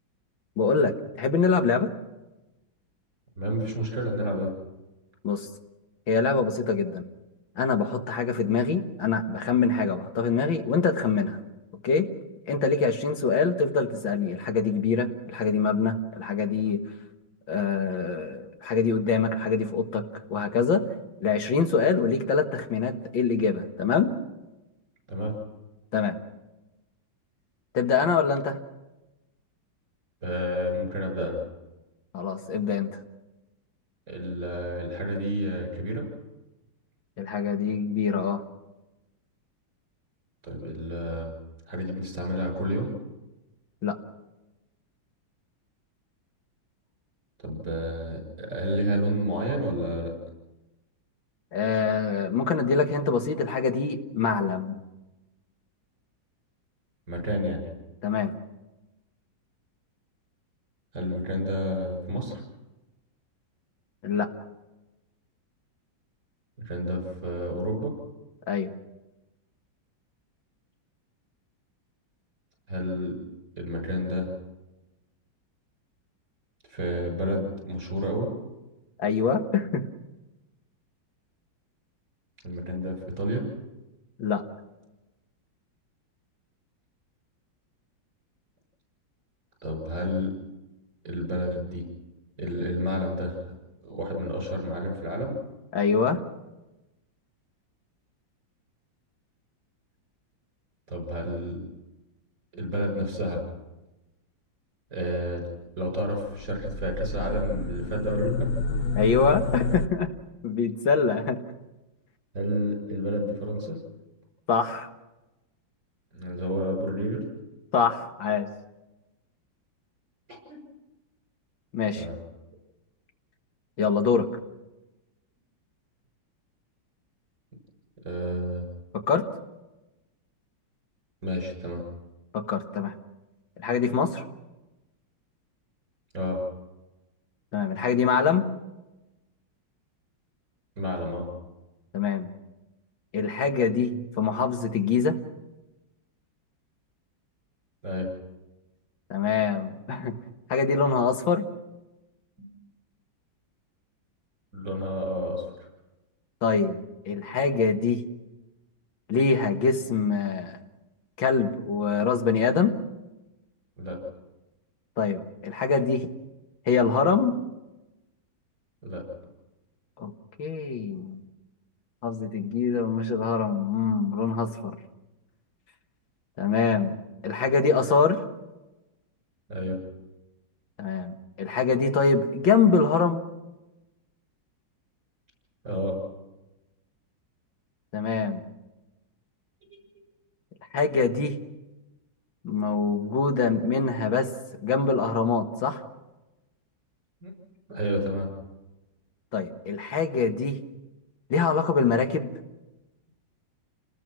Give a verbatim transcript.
بقول لك تحب نلعب لعبة؟ تمام، مفيش مشكلة. نلعب ايه؟ بص، هي لعبة بسيطة جدا. أنا بحط حاجة في دماغي، أنا بخمن حاجة وبحطها في دماغي وأنت تخمنها. أوكي؟ أنت ليك عشرين سؤال تفضل تسألني الحاجة دي كبيرة، الحاجة دي مبنى، الحاجة دي آه الحاجة دي قدامك، الحاجة دي في أوضتك، وهكذا ل عشرين سؤال، وليك ثلاث تخمينات إيه الإجابة. تمام؟ تمام. تمام. تبدأ أنا ولا أنت؟ آه ممكن أبدأ أنا. خلاص ابدأ أنت. ال- الحاجة دي آه، كبيرة. الحاجة دي كبيرة أه. طيب ال- الحاجة دي بنستعملها كل يوم؟ لا. طب آه، هل ليها لون معين ولا لأ؟ آه ممكن أدي لك هنت بسيط، الحاجة دي معلم. مكان يعني؟ تمام. هل المكان ده في مصر؟ لا. المكان ده في آه، أوروبا؟ ايوه. هل المكان ده في بلد مشهورة أوي؟ ايوه. المكان ده في إيطاليا؟ لا. طب هل البلد دي ال- المعلم ده واحد من أشهر المعالم في العالم؟ ايوه. طب هل البلد نفسها آه لو تعرف شاركت في كأس العالم اللي فات ده ولا لأ؟ ايوه. بيتسلى. هل البلد دي فرنسا؟ صح. اللي هو برليفل؟ صح، عاش. ماشي. تمام. يلا دورك. آه فكرت. ماشي تمام. فكرت تمام. الحاجة دي في مصر. اه. تمام. الحاجة دي معلم. معلم اه. تمام. الحاجة دي في محافظة الجيزة. ايوه. تمام. الحاجة دي لونها أصفر. لونها أصفر. طيب الحاجة دي ليها جسم آه، كلب وراس بني آدم. لا. طيب الحاجة دي هي الهرم. لا. اوكي. محافظة الجيزة ومش الهرم. مم. لونها اصفر. تمام. الحاجة دي آثار. ايوه. تمام. الحاجة دي طيب جنب الهرم. اه. تمام. الحاجة دي موجودة منها بس جنب الأهرامات، صح؟ ايوه تمام. طيب الحاجة دي ليها علاقة بالمراكب.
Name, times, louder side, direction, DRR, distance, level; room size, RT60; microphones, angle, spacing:
voice 1, 0.6-1.9 5.2-5.5 6.1-7.0 7.6-11.4 11.8-12.1 12.5-16.8 17.5-20.0 20.3-20.8 21.2-24.1 25.9-26.2 27.7-28.6 32.1-33.0 37.2-38.4 43.8-44.0 51.5-54.8 58.0-58.3 64.0-64.3 68.5-68.7 79.0-79.8 84.2-84.4 95.7-96.2 108.9-110.1 110.4-111.4 114.5-114.9 117.7-118.5 121.7-122.1 123.8-124.3 129.1-129.3 132.3-132.9 133.6-134.2 137.5-138.5 141.9-142.3 143.1-145.2 149.1-150.2 150.5-151.5 156.4-156.8 157.1-158.0 159.1-160.6 161.2-162.7 165.0-166.1 166.7-167.4 170.0-170.1 170.4-171.2 172.0-174.8 176.4-177.0 177.2-178.2 180.8-183.2 187.9-188.5 190.7-191.4 192.4-194.3 194.6-195.8 199.3-200.6 201.3-202.3, left 5 dB, 75° left, 6 dB, 2.3 m, -24 dB
voice 2, 3.4-4.5 25.1-25.3 30.2-31.4 34.1-36.1 40.4-41.3 41.7-42.9 47.4-50.1 57.1-57.6 60.9-62.4 66.6-67.9 72.7-73.1 73.6-74.3 76.7-78.3 82.4-83.5 89.6-90.3 91.0-91.8 92.4-93.5 93.8-95.4 100.9-101.6 102.5-103.4 104.9-108.5 112.3-113.8 116.1-117.2 120.3-120.6 122.0-122.1 128.0-128.7 131.2-131.8 136.1-136.4 140.8-141.3 147.8-148.1 152.4-152.5 154.5-155.5 163.8-164.0 168.8-169.0 179.5-179.8 185.6-186.0 197.2-197.3 197.7-198.3, equal, 45° right, 2 dB, 7.4 m, -30 dB
sound 1, 106.3-109.9, left 4 dB, 55° left, 1.4 m, -29 dB
29.5 x 20.5 x 6.2 m, 1.0 s
omnidirectional pair, 2.1 m